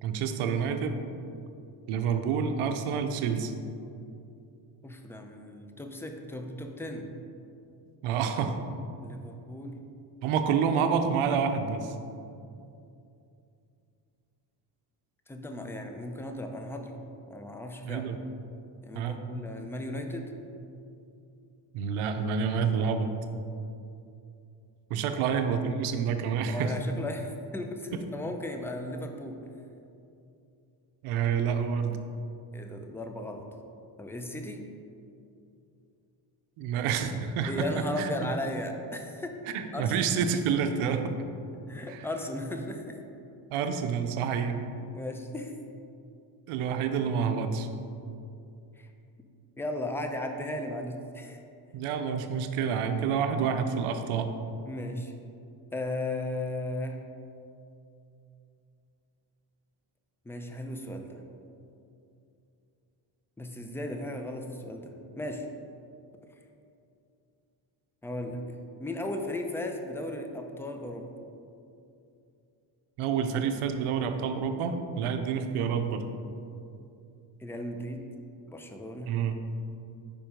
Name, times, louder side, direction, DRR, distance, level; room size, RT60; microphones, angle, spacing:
voice 1, 0.0-1.0 1.9-3.5 8.0-8.6 10.2-11.9 17.8-18.2 18.9-19.2 21.7-23.1 24.9-26.7 27.9-28.0 31.0-32.0 36.6-38.3 39.5-41.1 41.9-42.1 43.5-44.6 46.5-47.7 51.7-54.3 73.0-76.1 79.0-79.4, right 6 dB, 80° right, 7 dB, 0.6 m, -28 dB
voice 2, 4.8-7.1 9.0-9.8 15.3-17.0 17.3-18.0 18.8-20.3 26.5-29.4 32.5-33.5 34.0-34.6 37.5-39.4 39.7-40.2 41.7-43.0 44.9-45.5 48.8-48.9 49.6-51.4 54.7-55.1 55.7-57.0 60.3-61.2 63.4-65.4 68.0-68.4 68.8-71.1 77.4-78.0 78.5-79.1, left 1 dB, 5° left, 4 dB, 0.6 m, -36 dB
5.3 x 4.5 x 5.0 m, 2.6 s
cardioid pair, 75°, 49 cm